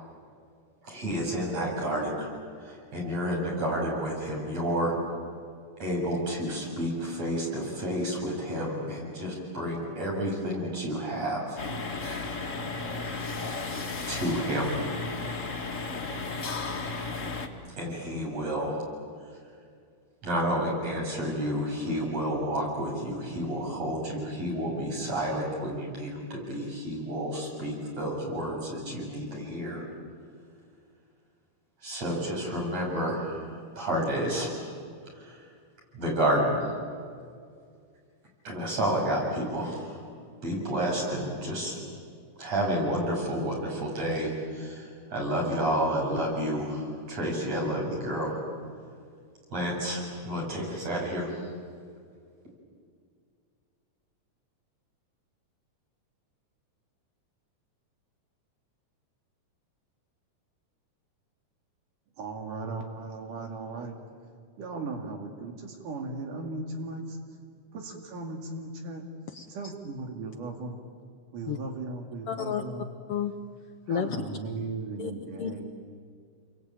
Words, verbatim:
He is in that garden, and you're in the garden with him. You're able to speak face to face with him and just bring everything that you have to him. And he will not only answer you, he will walk with you, he will hold you, he will be silent when you need him to be, he will speak those words that you need to hear. So just remember, Pardes, the garden. And that's all I got, people. Be blessed and just have a wonderful, wonderful day. I love y'all. I love you. Tracy, I love you, girl. Lance, you want to take us out of here? All right, all right, all right, all right. Y'all know how we do. Just go on ahead, unmute your mics, put some comments in the chat. Tell somebody you love them. We love y'all. We love you. Have an amazing day.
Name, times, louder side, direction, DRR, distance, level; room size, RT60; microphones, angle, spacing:
voice 1, 0.8-2.3 2.6-4.9 5.8-11.6 14.1-14.8 17.8-18.7 20.2-29.8 31.8-34.5 35.3-35.4 35.9-36.6 38.4-40.0 40.4-41.8 42.4-48.3 49.5-51.3, equal, 55° right, -2 dB, 8.1 m, -30 dB
sound 1, 11.6-17.5, left 3 dB, 30° left, 1.9 m, -34 dB
voice 2, 62.2-64.0 64.6-67.4 67.7-69.0 69.5-70.7 71.3-72.9 73.9-75.7, right 3 dB, 85° right, 2 dB, 3.9 m, -37 dB
voice 3, 72.3-72.6 73.1-73.3 73.9-74.1 75.0-75.1 75.4-75.5, left 8 dB, 65° left, 6 dB, 1.7 m, -30 dB
29.0 x 23.0 x 8.9 m, 2.2 s
omnidirectional pair, 3.6 m